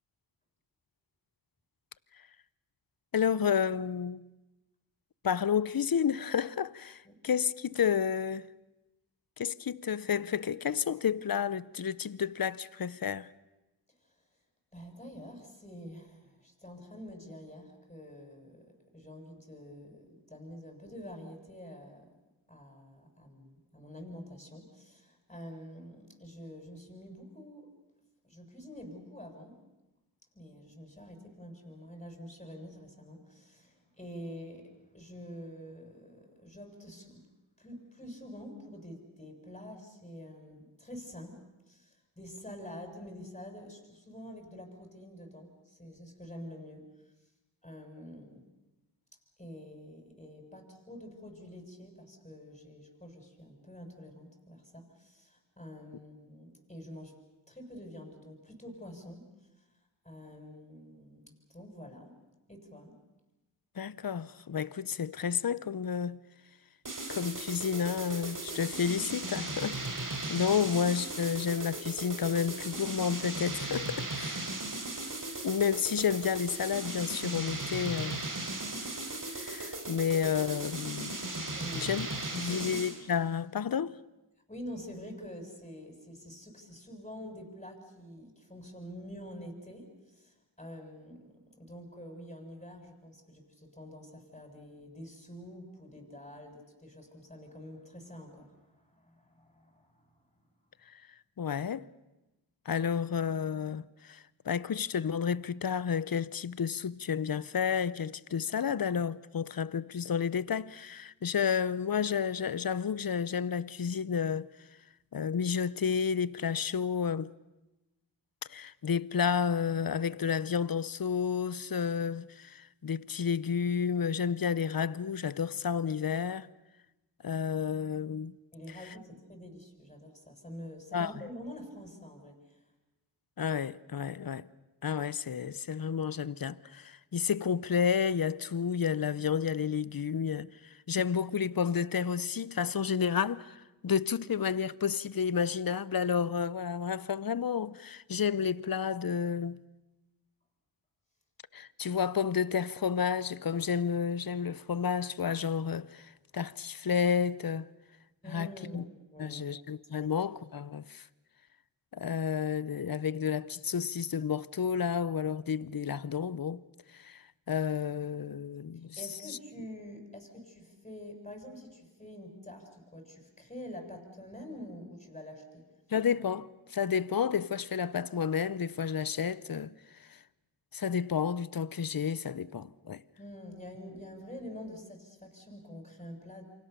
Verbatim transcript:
Alors, euh, parlons cuisine. Qu'est-ce qui te, qu'est-ce qui te fait, fait- que- quels sont tes plats, le, le type de plat que tu préfères? Bah, d'ailleurs, c'est... j'étais en train de me dire hier que j'ai envie de... d'amener un peu de variété euh, à, à m- à mon alimentation. Euh, je, je me suis mis beaucoup... Je cuisinais beaucoup avant, mais je me suis arrêtée pendant un petit moment et là, je me suis remise récemment. Et je, j'opte sou- plus, plus souvent pour des, des plats c'est, euh, très sains, des salades, mais des salades souvent avec de la protéine dedans. C'est c'est ce que j'aime le mieux. Euh, et, et pas trop de produits laitiers parce que j'ai, je crois que je suis un peu intolérante vers ça. Euh, et je mange très peu de viande, donc plutôt poisson. Euh, donc voilà. Et toi? D'accord. Bah écoute, c'est très sain comme, euh, comme cuisine, hein. Je te félicite. Non, moi, je- j'aime la cuisine quand même plus gourmande peut-être. Même si j'aime bien les salades, bien sûr, en été. euh, mais euh, j'aime cuisiner les plats. Pardon? Oui, non, c'est vrai que c'est c'est- c'est sou- c'est souvent des plats qui, qui fonctionnent mieux en été. Euh, donc euh, oui, en hiver, je pense que j'ai plutôt tendance à faire des, des soupes ou des dalles, des, des choses comme ça, mais quand même très sain encore. Ouais. Alors, euh, bah écoute, je te demanderai plus tard euh, quel type de soupe tu aimes bien faire et quel type de salade alors, pour rentrer un peu plus dans les détails. Je, moi, je- je- j'avoue que j'ai- j'aime la cuisine euh, euh, mijotée, les plats chauds, euh, des plats euh, avec de la viande en sauce, euh, des petits légumes. J'aime bien les ragoûts, j'adore ça en hiver. Euh, Et les ragoûts, c'est très délicieux, j'adore ça. Ça me, ça me ah rappelle ouais, vraiment la France, ça, en vrai. ah ouais, ouais, ouais. Ah ouais, c'est, c'est vraiment, j'aime bien. Il c'est complet, il y a tout, il y a la viande, il y a les légumes. il y a- J'aime beaucoup les pommes de terre aussi, de façon générale, de toutes les manières possibles et imaginables. Alors euh, voilà, vra- enfin vraiment, j'aime les plats de, tu vois, pommes de terre, fromage, comme j'aime, euh, j'aime le fromage, tu vois, genre euh, tartiflette, euh, raclette. Mmh, Enfin, ouais, je- j'aime vraiment quoi. Euh, avec de la petite saucisse de Morteau là, ou alors des, des lardons, bon. Euh, Et est-ce que tu, est-ce que tu fais, par exemple, si tu fais une tarte ou quoi, tu crées la pâte toi-même ou, ou tu vas l'acheter? Ça dépend. Ça dépend. Des fois, je fais la pâte moi-même. Des fois, je l'achète. Euh, Ça dépend du temps que j'ai. Ça dépend. Ouais. Hmm, il y a une- il y a un vrai élément de satisfaction quand on crée un plat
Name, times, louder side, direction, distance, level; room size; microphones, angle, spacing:
voice 1, 3.1-4.2 5.2-8.5 9.4-13.3 63.8-66.2 67.1-69.8 70.3-74.5 75.4-78.2 79.3-81.2 81.7-82.1 82.3-83.9 100.9-101.0 101.4-101.9 102.7-114.5 115.1-117.3 118.5-126.5 127.2-128.3 128.7-128.8 130.9-131.1 133.4-134.5 134.8-149.6 151.5-157.7 158.3-158.5 158.7-158.9 159.2-161.1 161.9-166.6 166.9-169.0 169.3-169.4 175.9-179.7 180.0-180.2 180.7-183.0, left 7 dB, 50° left, 0.8 m, -31 dB
voice 2, 14.7-22.2 22.5-27.7 28.2-29.6 30.3-37.3 37.6-41.4 41.7-46.9 47.6-48.5 49.4-57.1 57.5-59.3 60.0-62.1 62.5-63.0 81.6-82.0 82.5-82.8 84.5-100.0 128.5-132.6 158.2-160.1 169.0-175.7 183.2-186.5, equal, 15° left, 6.9 m, -47 dB
sound 1, 66.9-83.1, right 2 dB, 45° right, 3.8 m, -37 dB
28.5 x 24.0 x 6.9 m
cardioid pair, 45°, 46 cm